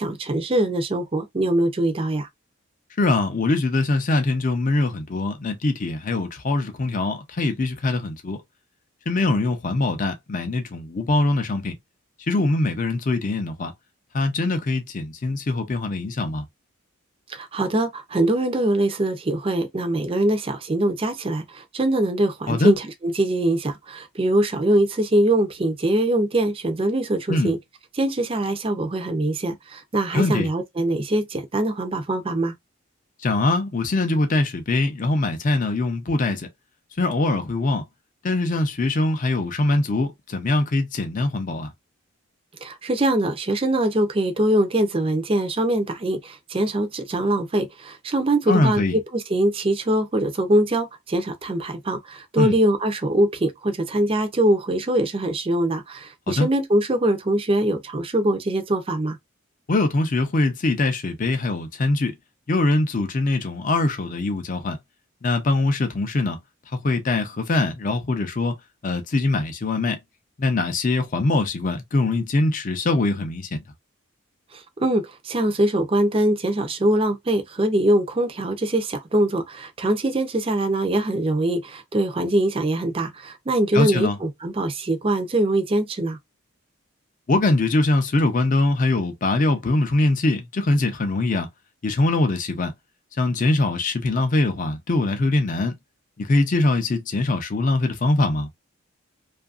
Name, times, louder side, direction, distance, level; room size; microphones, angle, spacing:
voice 1, 0.0-2.3 17.3-27.6 27.9-32.5 42.6-59.2 74.5-86.2, right 1 dB, 25° right, 0.4 m, -23 dB
voice 2, 3.0-8.4 9.1-11.8 12.3-13.7 14.1-16.4 22.5-22.7 27.3-27.5 30.1-30.5 33.2-36.5 37.0-37.8 38.2-41.7 48.5-49.0 52.4-52.5 56.3-56.5 59.7-62.2 62.5-64.8 65.2-66.4 66.7-68.5 68.8-70.0 70.4-73.6 83.7-84.2 87.3-91.5 91.8-92.7 93.2-95.7 96.2-98.5, left 2 dB, 35° left, 0.5 m, -22 dB
2.7 x 2.4 x 2.4 m
head